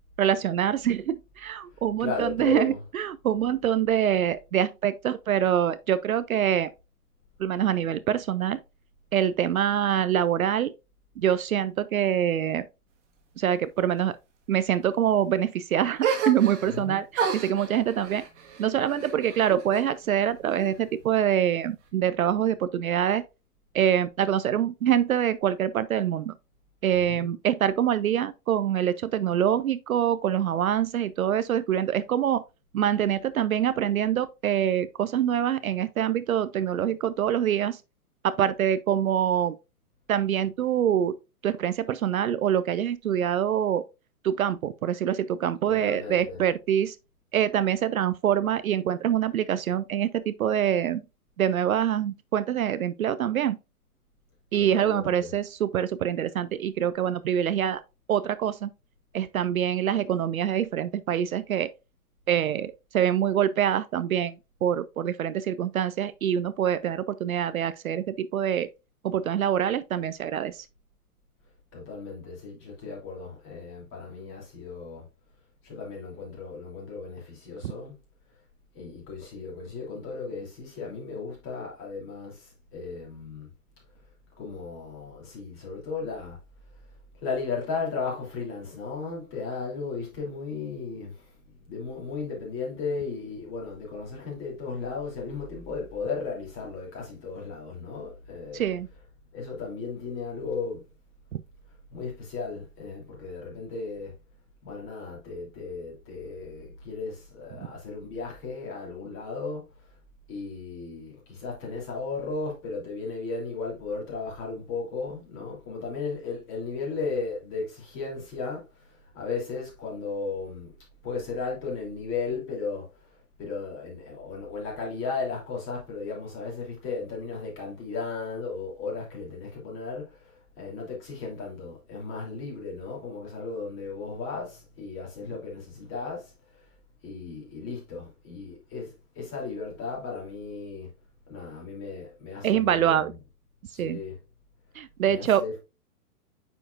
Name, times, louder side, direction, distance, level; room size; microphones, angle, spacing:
voice 1, 0.2-6.7 7.4-8.6 9.1-10.7 11.2-12.7 13.4-14.2 14.5-18.2 18.6-23.2 23.7-26.3 26.8-32.4 32.7-37.8 38.2-39.6 40.1-41.1 41.4-43.8 44.2-47.0 47.3-51.0 51.4-53.6 54.5-57.8 58.1-58.7 59.1-61.7 62.3-64.4 64.6-68.7 69.0-70.6 98.5-98.9 142.4-143.1 143.8-144.0 144.8-145.4, right 10 dB, 65° right, 0.5 m, -25 dB
voice 2, 1.7-2.8 16.6-17.0 26.9-27.3 45.7-46.4 54.5-55.3 71.7-75.0 75.6-78.0 78.7-83.5 84.4-86.4 87.2-98.7 99.3-100.9 101.9-104.1 104.6-110.0 110.3-120.8 121.0-136.7 137.0-140.9 141.3-143.2 143.7-144.2 145.0-145.6, left 4 dB, 25° left, 3.0 m, -35 dB
sound 1, 16.0-16.8 17.1-19.9 20.2-21.0, right 6 dB, 50° right, 1.7 m, -31 dB
9.0 x 4.4 x 2.4 m
figure-of-eight pair, 115°, 46 cm